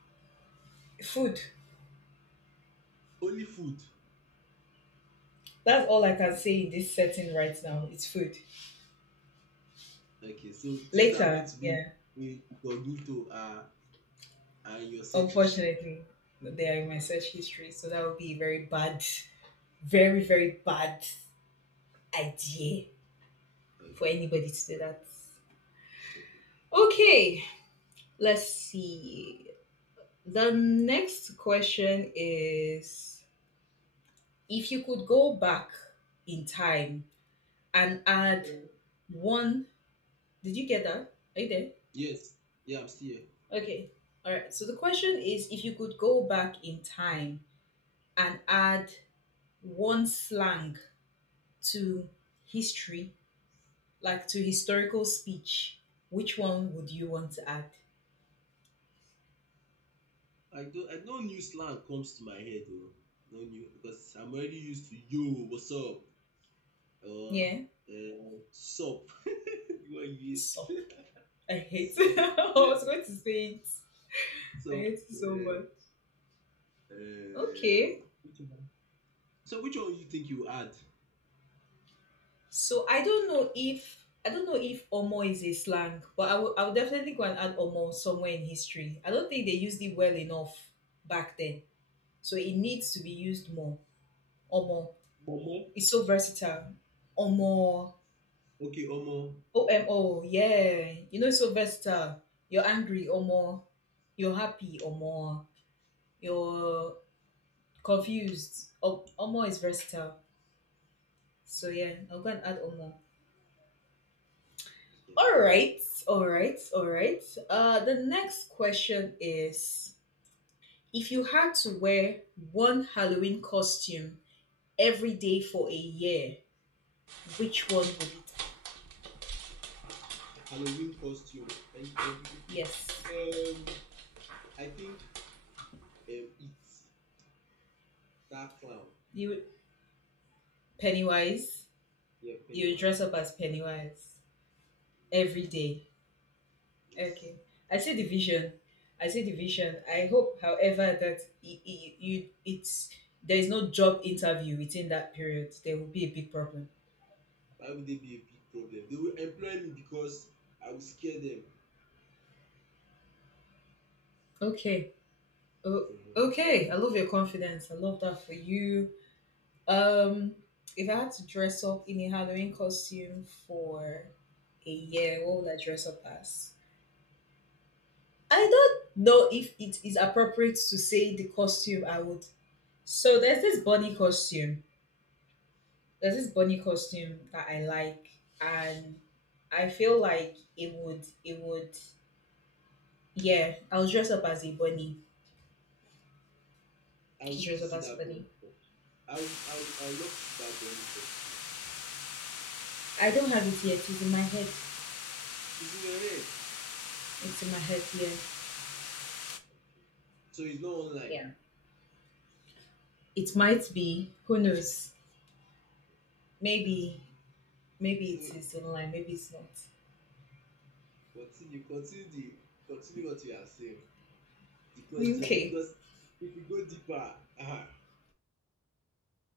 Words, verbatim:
Food. Only food. That's all I can say in this setting right now. It's food. Okay, so things are going Later, to be yeah. incognito are are in your search history. Unfortunately, they are in my search history, so that would be very bad, very very bad idea for Okay, anybody to do that. okay. Okay, let's see. The next question is, if you could go back in time and add one, did you get that? Are you there? Yes. Yeah, I'm still here. Okay. All right. So the question is, if you could go back in time and add one slang to history, like to historical speech, which one would you want to add? I don't I no new slang comes to my head though. No new because I'm already used to yo, what's up? Or Yeah. uh, sup. You are used. Sup. I hate I was going to say it. I So hate it so uh, much. uh, Okay. which one? So which one you think you add? So I don't know if I don't know if Omo is a slang, but I will I will definitely go and add Omo somewhere in history. I don't think they used it well enough back then. So it needs to be used more. Omo. Momo? It's so versatile. Omo. Okay, Omo. O M O. Yeah. You know it's so versatile. You're angry, Omo. You're happy, Omo. You're confused. O- Omo is versatile. So yeah, I'll go and add Omo. Okay. All right, all right, all right. Uh, the next question is, if you had to wear one Halloween costume every day for a year, which one would it Halloween costume and everything. be? Yes. Um, I think um, it's that clown. You would- Pennywise. Yeah, You would dress up Pennywise. as Pennywise every day. Yes. Okay. I see the vision. I see the vision. I hope, however, that i- i- you it's there is no job interview within that period. There will be a big problem. Why would they be a big problem? They will employ me because I will scare them. Okay. Oh, Mhm. okay. I love your confidence. I love that for you. Um, if I had to dress up in a Halloween costume for a year, what would I dress up as? I don't know if it is appropriate to say the costume I would. So there's this bunny costume. There's this bunny costume that I like, and I feel like it would it would yeah, I'll dress up as a bunny. I would Just love dress to up see as a that bunny bunny. costume. I would, I would, I would love to see that bunny costume. I don't have it yet. It's in my head. It's in your head. It's in my head. Yeah, So it's not online. yeah. It might be. Who knows? Maybe, maybe it So is online. Maybe it's not. continue, continue the continue what you are saying. The question Okay. because if we go deeper, ah,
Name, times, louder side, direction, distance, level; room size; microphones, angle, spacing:
voice 1, 1.0-1.5 5.7-8.7 9.8-9.9 10.9-11.8 15.1-16.0 16.4-19.2 19.9-21.1 22.1-22.9 24.0-24.9 25.9-26.3 26.7-27.6 28.2-29.3 30.3-33.1 34.5-35.9 36.3-37.0 37.7-38.5 39.1-39.6 40.4-41.0 41.4-41.7 43.5-43.9 44.2-47.4 48.2-49.0 49.6-50.9 51.6-52.1 52.5-53.1 54.0-55.7 56.1-57.6 67.3-67.6 70.4-70.5 71.5-73.6 74.1-74.9 75.2-75.6 77.3-77.9 82.5-83.9 84.2-90.5 91.1-91.6 92.2-93.7 94.5-94.9 95.8-96.7 97.2-97.9 99.5-102.1 102.5-103.6 104.2-105.4 106.2-106.9 107.8-110.1 111.5-112.9 114.7-114.8 115.2-115.8 116.1-119.9 120.9-124.1 124.8-126.3 127.4-128.2 132.5-132.7 139.1-139.5 140.8-141.5 142.5-143.9 145.1-145.8 147.0-147.4 147.7-148.5 149.0-151.2 151.4-152.9 153.2-156.6 164.4-164.8 165.6-165.9 166.2-168.9 169.7-170.3 170.8-174.1 174.7-176.5 178.3-182.2 182.9-184.6 186.0-187.9 188.4-189.0 189.5-190.3 190.6-191.9 193.2-194.9 197.4-197.8 198.1-198.2 203.0-204.7 207.2-208.2 211.1-211.2 213.2-214.9 216.4-217.0 217.8-219.4 225.0-225.5, left 3 dB, 30° left, 0.7 m, -29 dB
voice 2, 3.2-3.9 10.2-11.8 12.2-13.7 14.6-15.7 17.0-17.3 23.8-24.2 26.1-26.4 38.4-38.7 41.9-42.2 42.7-43.3 60.5-63.0 63.3-66.0 67.0-67.5 67.9-71.1 72.0-72.1 72.5-72.7 74.3-75.6 76.9-78.0 78.3-78.7 79.5-80.9 95.2-95.7 98.6-99.4 115.1-115.2 129.9-130.1 130.5-132.5 133.1-133.8 134.6-135.1 136.1-136.8 138.3-138.9 142.2-142.9 146.9-147.3 157.6-160.3 160.6-161.5 165.9-166.2 175.0-175.1 197.2-198.5 199.1-201.4 205.6-206.5 210.3-211.2 216.6-216.7 218.1-218.4 221.1-223.9 224.8-225.7 226.2-227.8, right 2 dB, 30° right, 0.4 m, -41 dB
sound 1, 127.1-136.1, right 8 dB, 85° right, 0.5 m, -44 dB
sound 2, 199.1-209.4, left 8 dB, 85° left, 0.5 m, -41 dB
5.1 x 3.2 x 2.5 m
head